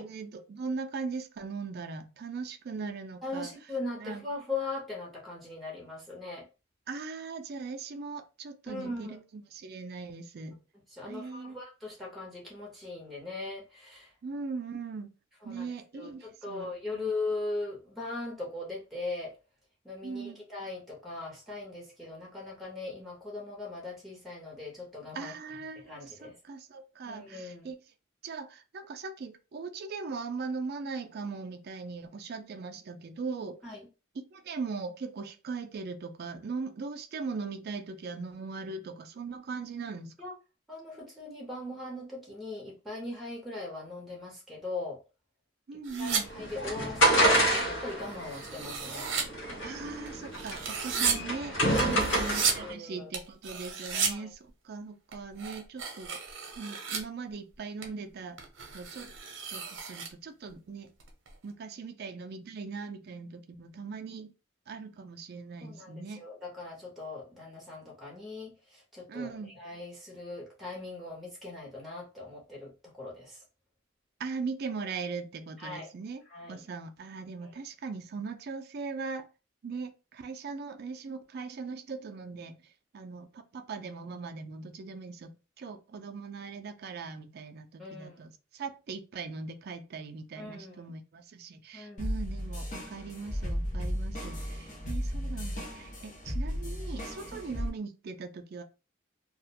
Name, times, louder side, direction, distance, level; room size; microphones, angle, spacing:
voice 1, 0.0-3.5 4.0-4.2 6.9-10.6 11.0-11.5 14.2-15.1 15.4-17.1 20.0-20.4 25.1-27.8 28.2-33.6 34.3-40.1 45.7-46.3 49.6-51.6 51.8-58.4 58.7-59.1 59.5-60.9 61.4-64.3 64.7-66.2 69.1-69.5 74.2-76.2 76.5-79.3 79.6-82.6 82.9-85.3 85.6-98.6, right 4 dB, 55° right, 0.4 m, -40 dB
voice 2, 3.2-6.4 8.7-9.2 10.9-14.1 15.4-19.4 19.8-25.3 25.8-26.3 27.0-27.7 33.6-33.9 40.2-40.3 40.7-45.0 46.0-49.1 51.0-51.1 51.7-52.2 52.6-53.1 53.9-54.3 65.6-73.4 75.6-75.9 76.3-76.6 77.4-77.6 87.8-88.3 90.4-90.9 91.7-92.1, left 2 dB, ahead, 0.7 m, -40 dB
sound 1, 45.8-46.2 48.0-49.3 50.1-51.2 51.8-52.5 53.1-54.1 55.1-57.0 57.8-57.9 58.4-60.1 61.0-61.5, right 6 dB, 85° right, 0.7 m, -33 dB
sound 2, 46.1-52.7, right 1 dB, 85° left, 0.8 m, -28 dB
sound 3, 92.0-97.7, equal, 40° left, 0.6 m, -35 dB
2.3 x 2.1 x 2.7 m
head